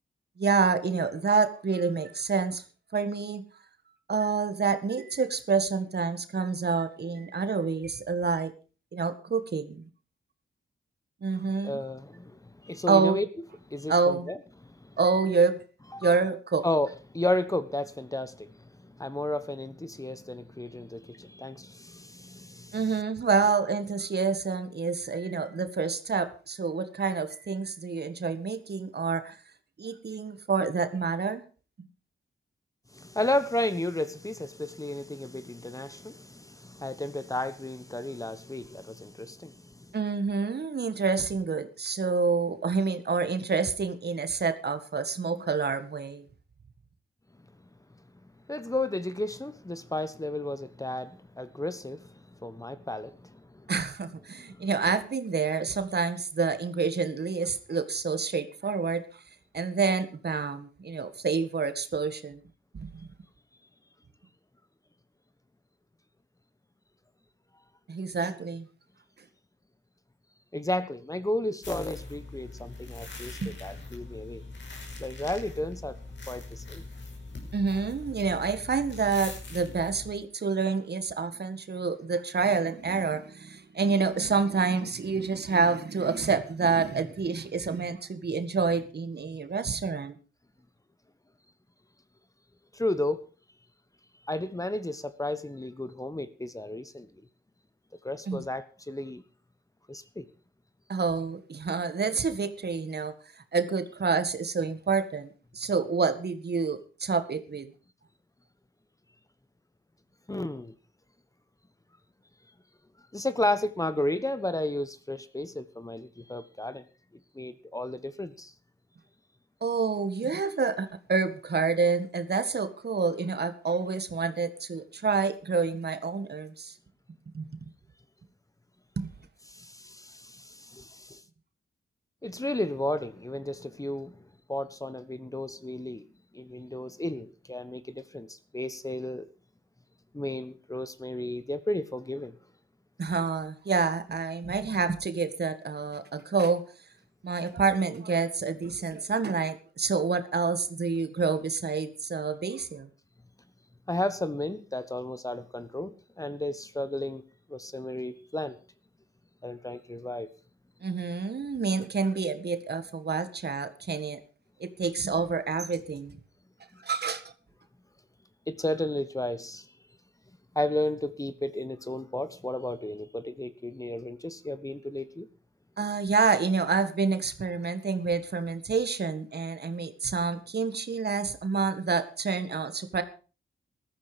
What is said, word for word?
Yeah, you know, that really makes sense. For me, uh, that need to express sometimes comes out in other ways, like, you know, cooking. Mm-hmm. Uh, it's so Oh, innovative. Is it from oh, there? oh, you're, you're cook. Oh, you're a cook. That's fantastic. I'm more of an enthusiast than a creator in the kitchen. Thanks. Mm-hmm. Well, enthusiasm is, uh, you know, the first step. So, what kind of things do you enjoy making or eating for that matter? I love trying new recipes, especially anything a bit international. I attempted Thai green curry last week. That was interesting. Mm-hmm. Interesting, good. So, I mean, or interesting in a set of a smoke alarm way. Let's go with educational. The spice level was a tad aggressive for my palate. You know, I've been there. Sometimes the ingredient list looks so straightforward, and then bam, you know, flavor explosion. Exactly. Exactly. My goal is to always recreate something I've tasted that blew me away. But it rarely turns out quite the same. Mm-hmm. You know, I find that the best way to learn is often through the trial and error. And you know, sometimes you just have to accept that a dish is meant to be enjoyed in a restaurant. True though, I did manage a surprisingly good homemade pizza recently. The crust was actually crispy. Oh, yeah, that's a victory, you know. A good crust is so important. So, what did you top it with? Hmm. This is a classic margarita, but I used fresh basil from my little herb garden. It made all the difference. Oh, you have a a herb garden, and that's so cool. You know, I've always wanted to try growing my own herbs. It's really rewarding. Even just a few pots on a Windows wheelie in Windows Ill can make a difference. Basil, mint, rosemary, they're pretty forgiving. Uh, yeah, I might have to give that uh, a go. My apartment gets a decent sunlight, so what else do you grow besides uh, basil? I have some mint that's almost out of control, and a struggling rosemary plant that I'm trying to revive. Mm-hmm. Mint can be a bit of a wild child, can it? It takes over everything. It certainly tries. I've learned to keep it in its own pots. What about you? Any particular culinary adventures you have been to lately? Uh, yeah, you know, I've been experimenting with fermentation and I made some kimchi last month that turned out surprisingly.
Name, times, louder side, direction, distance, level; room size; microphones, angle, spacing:
voice 1, 0.4-2.6 2.9-3.4 4.1-8.5 8.9-9.9 11.2-11.8 12.9-13.2 13.9-14.3 15.0-15.6 16.0-16.6 22.7-29.4 29.8-31.4 31.8-31.9 39.9-46.3 53.7-59.2 59.5-62.4 62.7-63.1 67.9-68.7 73.4-73.5 77.5-90.2 98.3-98.4 100.9-103.1 103.5-107.7 119.6-126.7 127.3-127.4 129.0-129.1 143.0-146.6 147.2-152.9 160.8-164.2 164.6-166.2 166.8-167.3 175.8-183.0, right 5 dB, 55° right, 1.8 m, -28 dB
voice 2, 11.3-13.3 13.6-14.4 14.6-15.0 15.9-16.1 16.6-22.8 32.9-39.9 48.5-53.7 54.5-54.7 70.5-74.4 75.0-76.0 76.3-76.8 92.7-93.2 94.2-97.1 98.0-99.2 99.9-100.3 110.3-110.7 113.1-116.8 117.3-118.5 129.5-131.2 132.2-136.0 136.3-139.3 140.1-142.4 153.9-157.2 157.5-158.6 159.4-160.3 166.7-166.8 168.5-169.7 170.5-175.3, left 1 dB, 15° left, 1.4 m, -33 dB
sound 1, 71.6-80.1, left 3 dB, 65° left, 5.9 m, -42 dB
14.5 x 13.5 x 5.1 m
wide cardioid pair, 90°, 20 cm